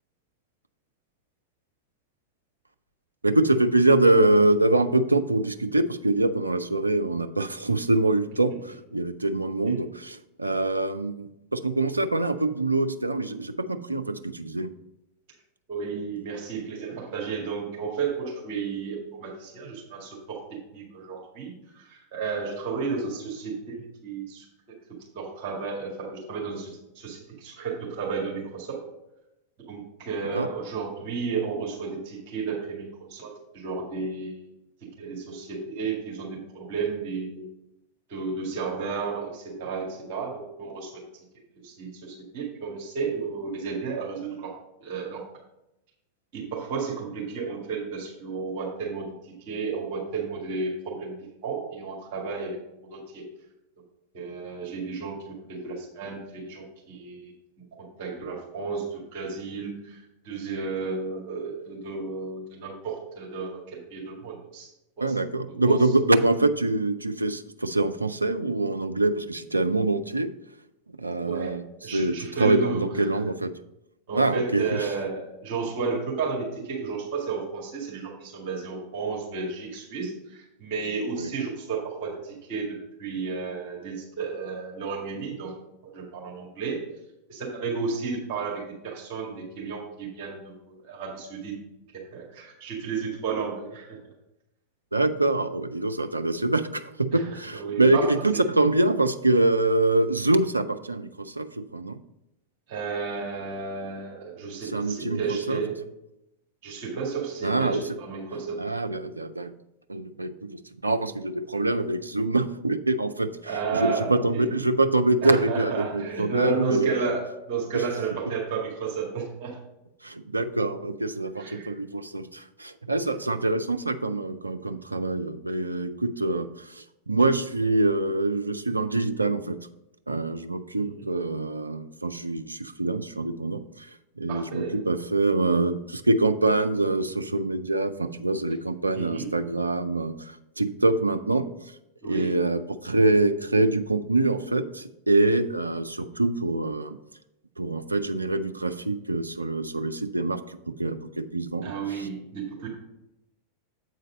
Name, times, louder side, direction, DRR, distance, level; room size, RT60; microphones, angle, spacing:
voice 1, 3.2-14.7 30.3-30.5 65.0-70.3 71.0-73.5 74.2-74.8 81.2-81.3 94.9-102.0 104.7-105.2 105.5-105.6 107.4-107.8 108.6-109.5 109.9-117.1 120.0-129.6 130.1-133.9 134.2-141.5 142.0-147.0 147.6-150.4 150.7-152.1, right 2 dB, 80° right, 9 dB, 0.4 m, -25 dB
voice 2, 15.7-20.4 20.7-24.4 25.1-28.9 29.7-34.5 35.0-37.4 38.1-41.0 41.6-45.2 46.3-51.2 51.4-52.6 52.9-53.2 54.1-57.3 58.0-64.7 65.0-65.3 65.7-65.8 71.2-73.2 74.1-85.5 85.8-86.8 87.3-90.6 90.8-91.6 92.1-94.0 97.1-98.4 102.7-105.8 106.6-108.6 113.4-114.6 115.2-119.6 121.4-121.7 130.8-131.1 134.3-134.8 138.9-139.3 142.0-142.4 151.6-152.7, right 4 dB, 45° right, -3 dB, 2.0 m, -32 dB
8.0 x 4.0 x 5.1 m, 0.87 s
figure-of-eight pair, 90°, 0 cm